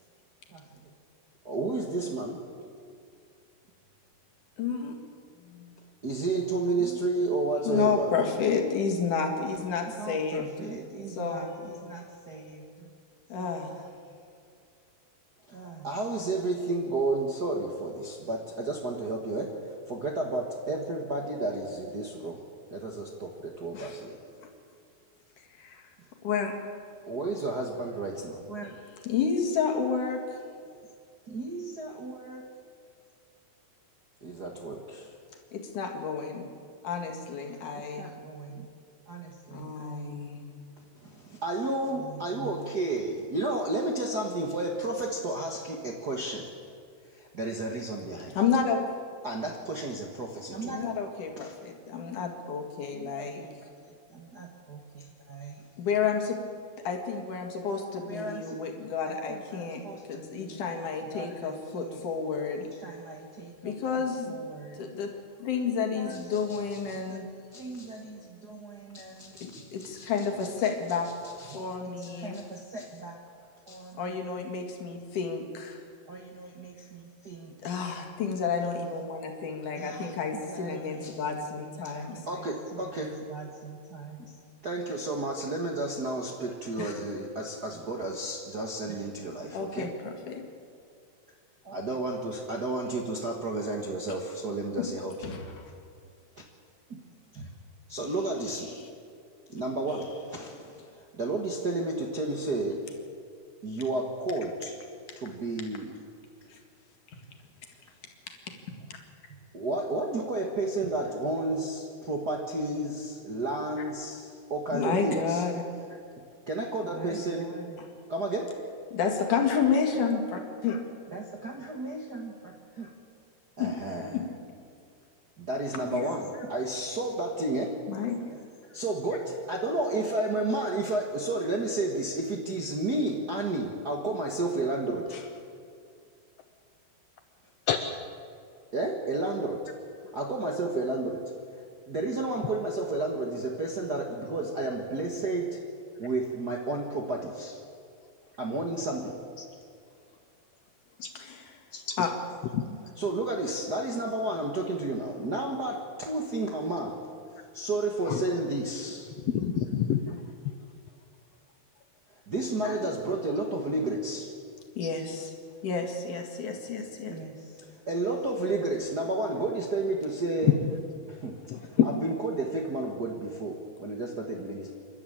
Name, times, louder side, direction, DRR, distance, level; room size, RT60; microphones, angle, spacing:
voice 1, 1.4-2.4 6.0-8.1 10.0-12.9 13.3-13.7 15.5-19.5 19.9-22.4 22.7-24.2 27.1-28.7 31.3-32.4 34.2-35.1 37.7-38.7 39.1-40.2 41.0-46.5 47.1-48.4 49.2-50.9 51.4-51.5 52.9-53.5 54.1-55.7 58.0-58.5 59.1-62.0 62.6-64.9 65.9-67.2 67.5-70.1 71.4-71.6 72.0-73.2 73.7-74.4 76.1-77.7 79.7-84.3 84.6-89.9 91.6-95.3 96.9-97.0 97.3-97.5 97.9-98.7 99.5-100.9 101.2-102.8 103.6-104.8 105.1-105.9 109.5-115.4 116.5-117.8 118.1-118.5 121.1-122.9 123.6-124.2 125.4-127.8 128.2-128.4 128.7-135.1 138.7-139.6 140.1-141.2 141.9-145.6 146.0-147.6 148.4-149.2 153.0-157.0 157.5-159.1 162.3-164.3 167.1-170.5 171.1-171.4 171.8-174.7, right 2 dB, 45° right, 0 dB, 1.3 m, -32 dB
voice 2, 4.6-5.0 5.4-5.7 7.7-10.7 11.1-11.6 13.3-13.9 23.7-24.0 24.4-24.5 25.6-25.9 26.2-26.6 29.0-30.2 35.5-36.5 36.8-38.1 39.5-40.5 48.3-48.8 50.6-53.4 55.8-56.4 56.9-62.7 63.6-64.4 64.7-65.1 65.4-67.3 69.4-71.1 71.4-72.4 74.0-75.8 77.6-82.2 86.8-86.9 89.5-90.4 94.8-94.9 95.2-95.4 98.7-98.9 106.5-106.6 108.9-109.0 114.7-115.6 118.9-120.8 123.6-123.7 124.1-124.2 125.9-126.1 127.9-128.2 135.1-135.2 151.2-151.5 152.0-152.1 164.8-165.3 165.6-167.2, left 6 dB, 60° left, 3 dB, 3.4 m, -30 dB
voice 3, 151.7-152.1 152.5-152.7 158.0-158.2 159.3-160.2 162.6-162.9 164.8-164.9 170.4-170.5 171.5-171.9, left 10 dB, 80° left, 6 dB, 1.4 m, -27 dB
28.0 x 12.0 x 8.8 m, 2.3 s
omnidirectional pair, 4.2 m